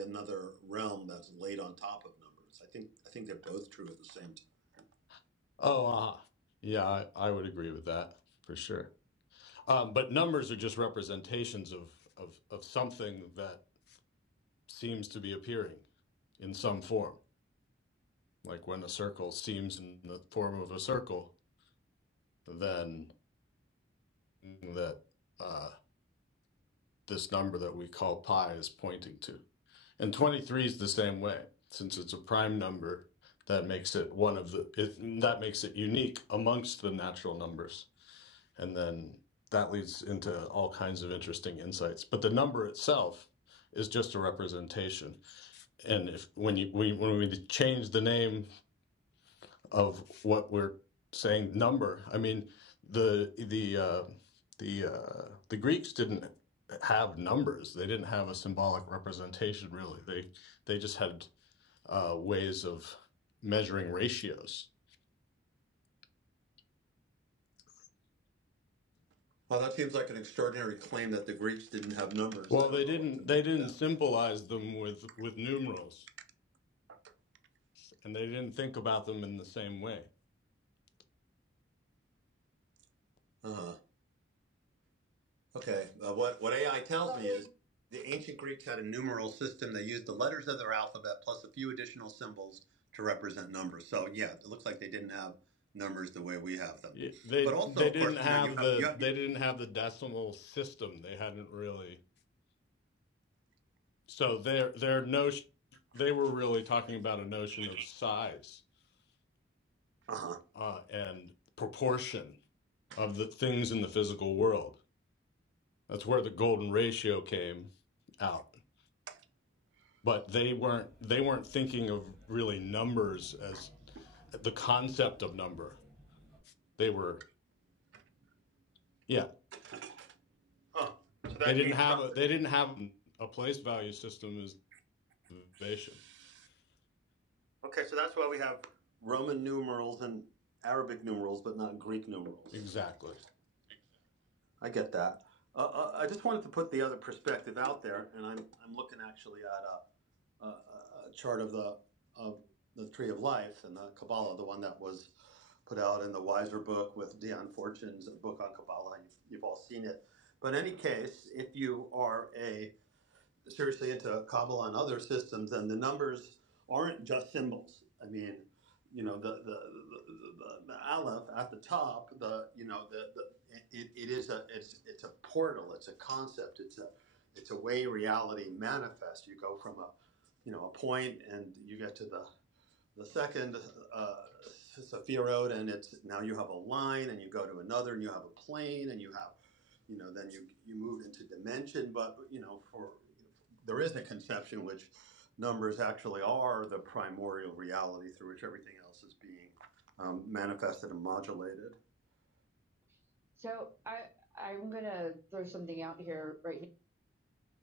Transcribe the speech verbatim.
another realm that's laid on top of numbers. I think I think they're both true at the same time. Oh, uh, yeah, I, I would agree with that for sure. Um, but numbers are just representations of, of, of something that seems to be appearing in some form. Like when a circle seems in the form of a circle, then that uh, this number that we call pi is pointing to. And twenty-three is the same way. Since it's a prime number, that makes it one of the it, that makes it unique amongst the natural numbers. And then that leads into all kinds of interesting insights. But the number itself is just a representation. And if when you we, when we change the name of what we're saying number, I mean the the uh, the uh, the Greeks didn't have numbers. They didn't have a symbolic representation really. They they just had uh, ways of measuring ratios. Well, that seems like an extraordinary claim that the Greeks didn't have numbers. Well, they didn't. They didn't symbolize them with with numerals, and they didn't think about them in the same way. Uh-huh. Okay. Uh, what what A I tells me is the ancient Greeks had a numeral system. They used the letters of their alphabet plus a few additional symbols to represent numbers. So yeah, it looks like they didn't have numbers the way we have them. Yeah, they, but also, they didn't course, have you know, you the have, they didn't have the decimal system. They hadn't really. So their their notion, they were really talking about a notion of size uh-huh. uh, and proportion of the things in the physical world. That's where the golden ratio came out. But they weren't they weren't thinking of really numbers as the concept of number. They were, yeah. Huh. So they didn't have a, they didn't have a place value system as innovation. Okay, so that's why we have Roman numerals and Arabic numerals, but not Greek numerals. Exactly. I get that. Uh, I just wanted to put the other perspective out there, and I'm I'm looking actually at a, a, a chart of the of the Tree of Life and the Kabbalah, the one that was put out in the Wiser book with Dion Fortune's book on Kabbalah. You've, you've all seen it. But in any case, if you are a seriously into Kabbalah and other systems, then the numbers aren't just symbols. I mean, you know, the the the, the, the Aleph at the top, the you know the, the it, it is a it's it's a portal, it's a concept, it's a it's a way reality manifests. You go from a you know a point and you get to the the second uh, Sephirot, and it's now you have a line, and you go to another, and you have a plane, and you have you know then you you move into dimension. But you know for there is a conception which numbers actually are the primordial reality through which everything else is being um, manifested and modulated. So I, I'm going to throw something out here right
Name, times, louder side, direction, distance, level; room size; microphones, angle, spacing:
voice 1, 0.0-2.8 3.1-4.3 69.5-73.7 76.9-77.0 83.4-83.8 85.5-87.4 87.9-92.6 92.9-95.3 95.7-98.9 107.5-107.9 110.1-110.4 112.9-113.0 119.1-119.2 123.5-123.6 127.9-128.0 129.7-130.1 130.7-131.0 131.2-132.0 134.7-134.8 135.6-136.5 137.6-138.6 139.0-140.3 140.6-142.8 144.6-145.2 145.5-149.8 150.4-151.8 152.2-152.4 152.8-160.0 160.4-162.7 163.5-166.3 166.7-168.4 168.9-176.9 177.4-179.9 180.5-182.3 183.0-189.3 189.9-193.3 193.6-199.5 200.0-201.7, right 5 dB, 75° right, 0.4 m, -38 dB
voice 2, 5.6-6.2 6.6-8.1 8.5-8.9 9.4-11.9 12.2-13.6 14.7-15.8 16.4-17.1 18.4-21.3 22.5-23.1 24.4-24.9 25.4-25.8 27.1-29.4 30.0-31.5 31.7-33.0 33.5-39.2 39.5-43.2 43.7-48.6 49.7-50.7 51.1-54.2 54.6-56.3 56.7-61.2 61.8-63.0 63.4-64.7 72.5-76.1 77.8-80.0 96.9-102.0 104.1-105.4 105.9-108.6 110.6-111.3 111.6-112.4 113.0-114.7 115.9-117.7 118.2-118.4 120.0-123.7 124.4-125.8 126.8-127.2 129.1-129.3 131.5-132.9 133.2-134.5 135.3-135.9 142.5-143.2, left 5 dB, 55° left, 0.3 m, -34 dB
voice 3, 87.1-87.4 203.4-204.1 204.3-206.7, right 1 dB, 15° right, 0.5 m, -41 dB
Male speech man speaking / Child speech kid speaking / Chatter, 120.7-126.4, equal, 5° left, 1.3 m, -58 dB
3.2 x 3.0 x 2.6 m
head